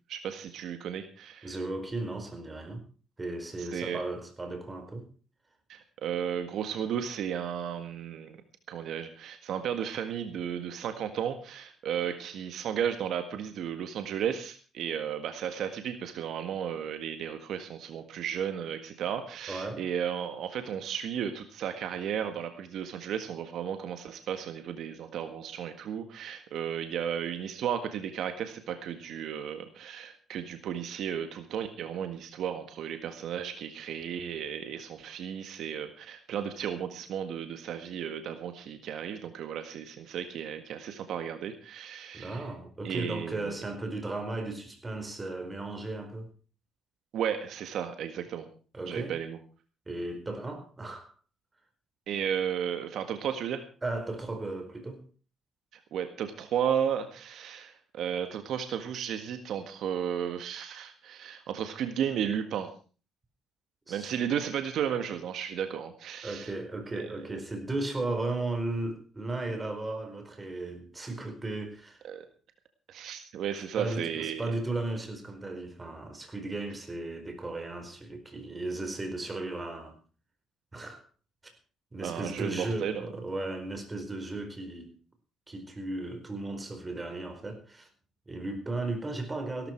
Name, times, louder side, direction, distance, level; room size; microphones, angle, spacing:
voice 1, 0.1-1.6 3.6-4.0 5.7-8.4 8.7-42.5 42.8-43.5 47.1-48.5 48.9-49.4 52.1-53.6 55.9-62.7 63.9-66.5 67.0-67.1 72.0-72.3 72.9-74.4 82.0-83.1, right 8 dB, 75° right, 1.6 m, -34 dB
voice 2, 1.4-2.8 3.2-5.1 19.5-19.9 42.1-46.3 48.7-49.2 49.9-51.1 53.8-55.0 63.9-64.1 66.2-72.0 73.8-80.0 80.7-81.0 81.9-84.9 85.5-87.9 88.3-89.7, right 2 dB, 20° right, 4.6 m, -35 dB
16.5 x 13.0 x 4.6 m
cardioid pair, 90°, 0 cm